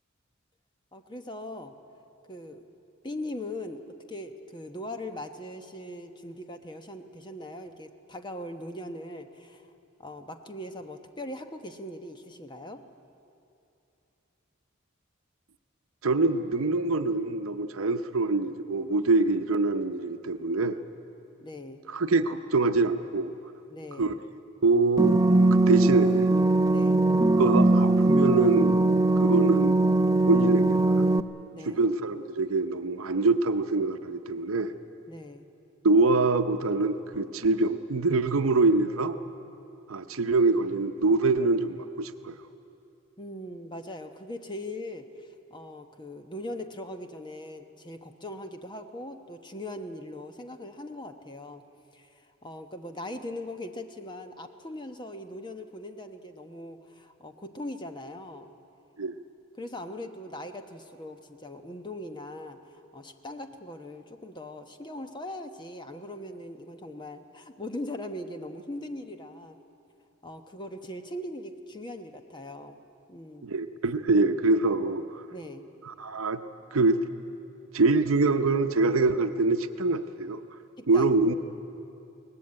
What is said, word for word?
어, 그래서 그 B님은 어떻게 그 노화를 맞으실 준비가 되셨, 되셨나요? 이렇게 다가올 노년을 어, 막기 위해서 뭐 특별히 하고 계신 일이 있으신가요? 저는 늙는 거는 너무 자연스러운 일이고 모두에게 일어나는 일이기 때문에 네, 크게 걱정하지 않고 네, 그리고 그 대신에 네, 그 아프면은 그거는 본인에게나 네, 주변 사람들에게 너무 안 좋다고 생각을 하기 때문에 네, 노화보다는 그 질병, 늙음으로 인해서 아, 질병에 걸리는 노쇠는 좀 막고 싶어요. 음, 맞아요. 그게 제일, 어, 그, 노년에 들어가기 전에 제일 걱정하기도 하고 또 중요한 일로 생각을 하는 것 같아요. 어, 그러니까 뭐 나이 드는 건 괜찮지만 아프면서 이 노년을 보낸다는 게 너무 어, 고통이잖아요. 예. 그래서 아무래도 나이가 들수록 진짜 뭐 운동이나 어, 식단 같은 거를 조금 더 신경을 써야지. 안 그러면은 이건 정말 모든 사람에게 너무 힘든 일이라 어, 그거를 제일 챙기는 게 중요한 일 같아요. 음, 예, 그- 예, 그래서 네. 아, 그 제일 중요한 거는 제가 생각할 때는 식단 같아요. 물론 식단.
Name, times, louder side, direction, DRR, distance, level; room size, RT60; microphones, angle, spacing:
voice 1, 0.9-1.7 2.3-2.6 3.0-9.7 10.0-12.8 21.4-21.8 23.7-24.2 26.7-27.0 31.5-31.8 35.1-35.5 43.2-51.6 51.9-58.5 59.6-69.6 70.2-72.8 73.1-73.5 75.3-75.7 80.8-81.1, left 1 dB, 20° left, 7 dB, 1.0 m, -40 dB
voice 2, 16.0-20.8 21.9-23.3 24.0-24.1 24.6-25.2 25.7-26.4 27.4-28.7 29.2-29.8 30.3-31.1 31.6-34.7 35.8-39.2 39.9-42.3 59.0-59.2 73.4-75.2 75.8-76.4 76.7-77.0 77.7-80.4 80.9-81.3, right 3 dB, 85° right, 9 dB, 0.7 m, -24 dB
sound 1, 25.0-31.2, right 2 dB, 15° right, 0.4 m, -21 dB
22.5 x 18.5 x 8.8 m, 2.7 s
head